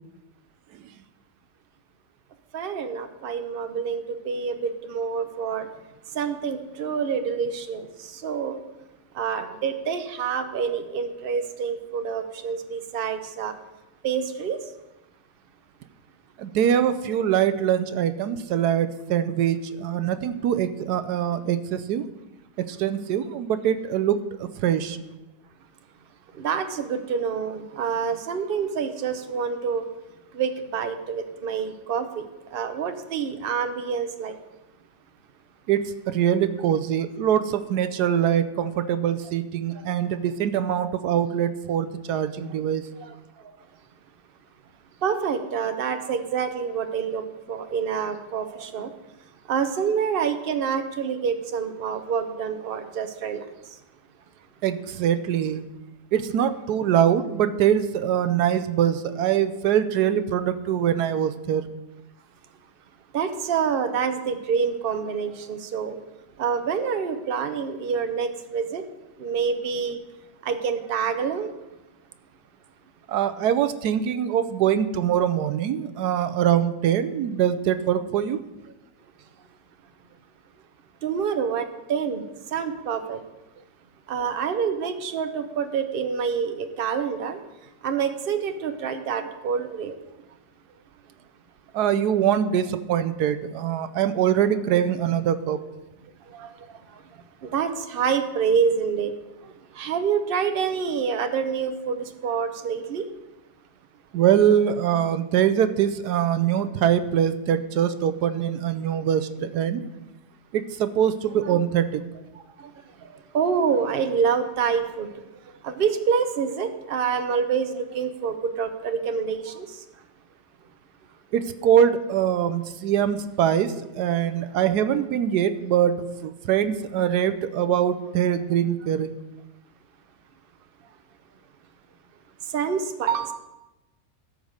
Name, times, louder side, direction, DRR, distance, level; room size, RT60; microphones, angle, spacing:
voice 1, 2.5-5.7 6.1-8.6 9.1-13.5 14.0-14.6 26.4-29.8 30.3-32.2 32.5-34.3 43.0-43.1 45.0-48.9 49.5-53.4 63.1-66.0 66.4-68.8 69.2-70.0 70.4-71.5 81.0-82.2 82.5-83.2 84.1-87.4 87.8-89.9 96.3-96.5 97.4-99.1 99.8-103.0 111.5-111.6 113.3-115.1 115.6-119.7 132.5-133.3, right 6 dB, 45° right, 8 dB, 0.7 m, -27 dB
voice 2, 16.4-22.0 22.6-25.0 35.7-42.8 54.6-55.6 56.1-61.6 73.1-78.4 91.7-95.6 104.1-109.8 110.5-112.0 121.3-129.1, right 9 dB, 75° right, 11 dB, 1.1 m, -23 dB
13.0 x 5.3 x 6.4 m, 1.0 s
omnidirectional pair, 1.9 m